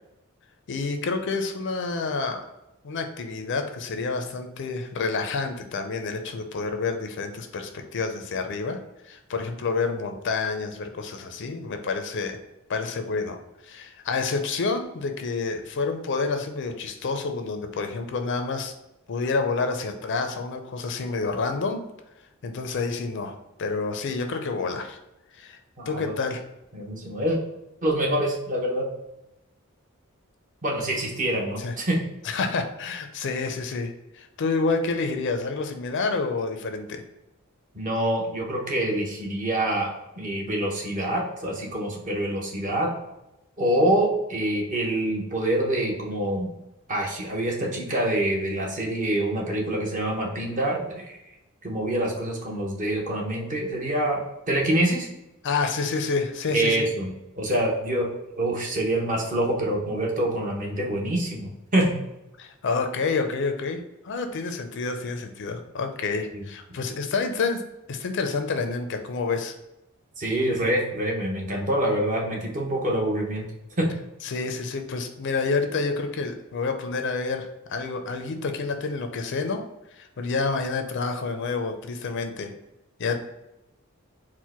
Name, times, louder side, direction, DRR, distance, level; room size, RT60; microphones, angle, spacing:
voice 1, 0.7-2.4 2.8-8.8 9.0-12.4 12.7-13.4 13.6-18.7 19.1-21.8 22.4-25.0 25.3-25.6 25.9-26.4 31.6-31.7 32.2-37.0 55.4-56.9 62.4-67.6 67.9-69.5 74.2-79.6 79.9-82.5 83.0-83.2, left 4 dB, 55° left, 6 dB, 0.5 m, -28 dB
voice 2, 25.8-26.1 26.7-27.4 27.8-28.9 30.6-32.0 37.7-39.9 40.2-42.9 43.6-46.5 46.9-51.2 51.6-54.2 54.5-55.1 56.5-61.9 66.3-66.4 70.2-73.5 73.8-73.9, right 1 dB, 40° right, -1 dB, 0.9 m, -26 dB
4.5 x 2.1 x 4.3 m, 0.91 s
head